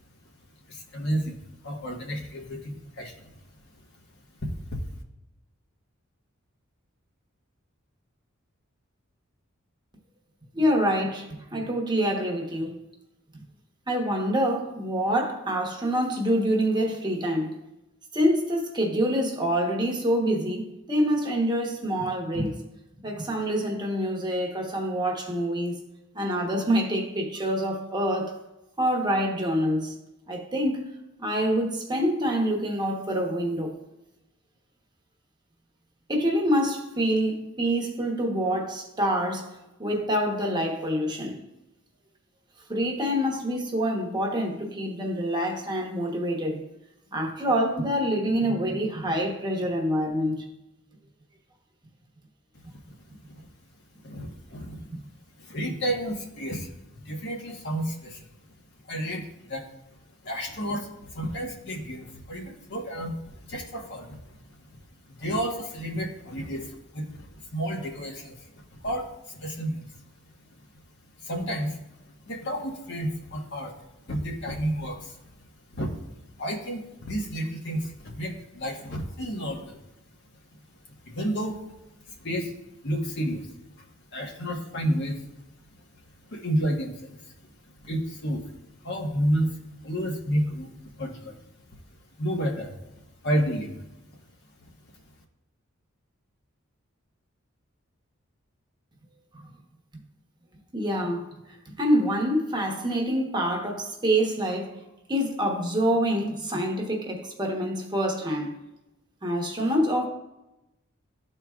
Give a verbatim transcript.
It's amazing how organized everything has to be. You're right. I totally agree with you. I wonder what astronauts do during their free time. Since the schedule is already so busy, they must enjoy small breaks. Like some listen to music or some watch movies, and others might take pictures of Earth or write journals. I think I would spend time looking out for a window. It really must feel peaceful to watch stars without the light pollution. Free time must be so important to keep them relaxed and motivated. After all, they are living in a very high pressure environment. Free time in space definitely sounds special. I read that astronauts sometimes play games or even float around just for fun. They also celebrate holidays with small decorations or special meals. Sometimes they talk with friends on Earth with their tiny works. I think these little things make life feel normal. Even though space looks serious, astronauts find ways to enjoy themselves. It shows how humans always make room for joy, no matter where they live. Yeah, and one fascinating part of space life is observing scientific experiments firsthand. Astronauts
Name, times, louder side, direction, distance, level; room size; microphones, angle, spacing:
voice 1, 0.7-3.3 53.3-53.5 54.0-54.8 55.4-58.3 58.9-59.7 60.2-64.4 65.1-69.9 71.2-71.8 72.3-75.2 75.7-76.0 76.4-79.8 81.0-81.7 82.1-82.5 82.8-83.5 83.8-83.9 84.1-85.2 86.3-87.3 87.8-88.5 88.8-91.4 92.2-92.8 93.2-93.8 94.6-94.7, equal, 60° left, 1.3 m, -31 dB
voice 2, 10.5-12.8 13.3-13.4 13.9-17.6 18.1-22.6 23.0-25.8 26.1-28.3 28.8-30.0 30.3-33.8 36.1-39.5 39.8-41.4 42.7-46.6 47.1-50.4 99.3-99.5 100.7-101.3 101.7-104.8 105.1-108.5 109.2-110.1, equal, 20° right, 1.1 m, -26 dB
12.5 x 4.4 x 2.4 m
head